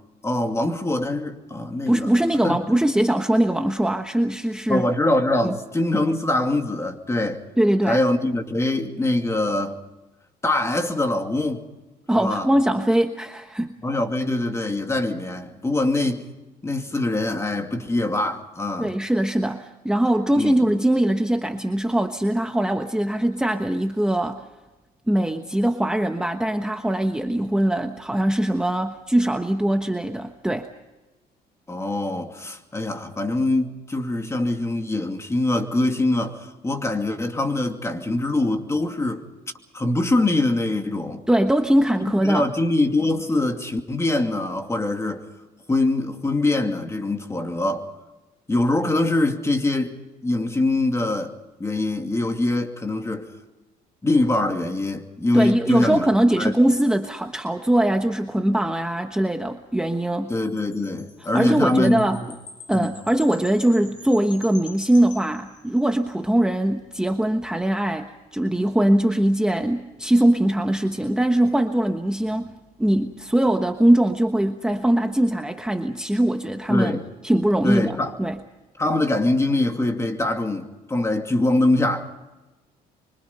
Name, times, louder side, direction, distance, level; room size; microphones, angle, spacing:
voice 1, 0.2-2.1 2.4-2.7 4.7-7.4 7.9-9.8 10.4-11.6 12.1-12.5 13.8-16.3 16.6-18.9 20.3-20.5 31.7-39.2 39.7-41.2 42.2-45.2 45.7-47.9 48.5-50.0 50.2-51.3 51.6-53.3 54.0-56.1 56.3-56.6 60.3-62.3 62.7-62.9 76.7-77.0 77.6-78.2 78.8-82.1, left 2 dB, 15° left, 2.6 m, -23 dB
voice 2, 1.9-4.9 5.4-5.6 7.6-8.0 12.1-13.8 18.8-24.4 25.1-30.7 41.3-42.4 55.3-60.3 61.3-62.2 62.7-72.5 72.8-78.4, right 1 dB, 5° right, 1.2 m, -21 dB
Wind chime, 60.3-66.0, left 5 dB, 50° left, 5.7 m, -45 dB
25.5 x 25.0 x 5.5 m
cardioid pair, 110°, 17 cm